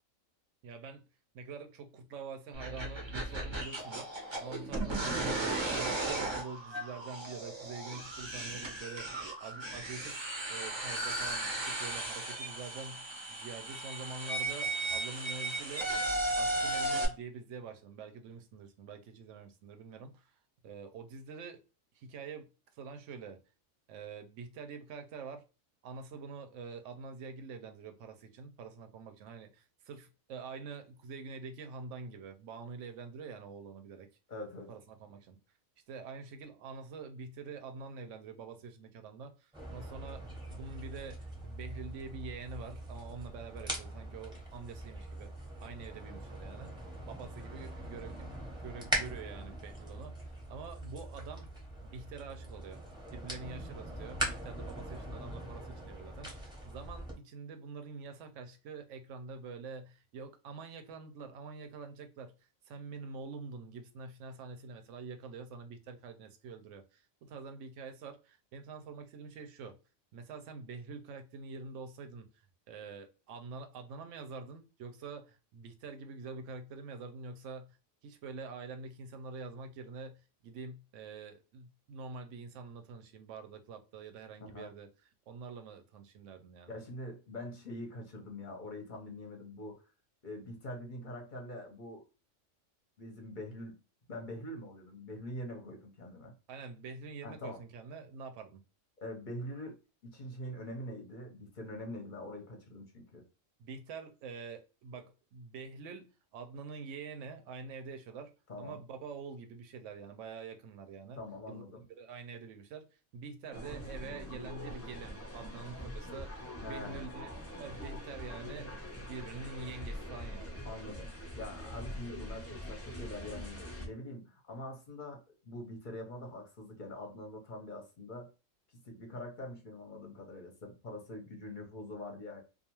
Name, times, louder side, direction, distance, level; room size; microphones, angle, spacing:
voice 1, 0.6-1.0 1.3-15.9 16.4-21.6 21.9-23.4 23.9-25.4 25.8-34.1 34.7-35.4 35.9-51.5 51.8-62.3 62.7-69.8 70.1-77.8 78.0-84.9 85.3-86.7 96.5-98.6 103.6-108.3 108.6-111.2 111.5-111.6 112.0-117.3 117.6-120.6, right 4 dB, 70° right, 0.9 m, -46 dB
sound 1, 2.5-17.1, right 2 dB, 30° right, 0.5 m, -36 dB
voice 2, 34.3-34.7 84.5-84.7 86.7-89.8 90.2-92.1 93.0-93.8 94.1-96.3 97.2-97.6 99.0-99.8 100.0-103.2 108.5-108.8 111.2-111.8 116.6-117.0 120.6-128.3 128.8-132.4, left 1 dB, 45° left, 0.7 m, -44 dB
sound 2, 39.5-57.2, right 1 dB, 5° right, 0.8 m, -42 dB
sound 3, 113.5-123.9, equal, 25° left, 0.3 m, -43 dB
2.4 x 2.4 x 2.9 m
omnidirectional pair, 1.4 m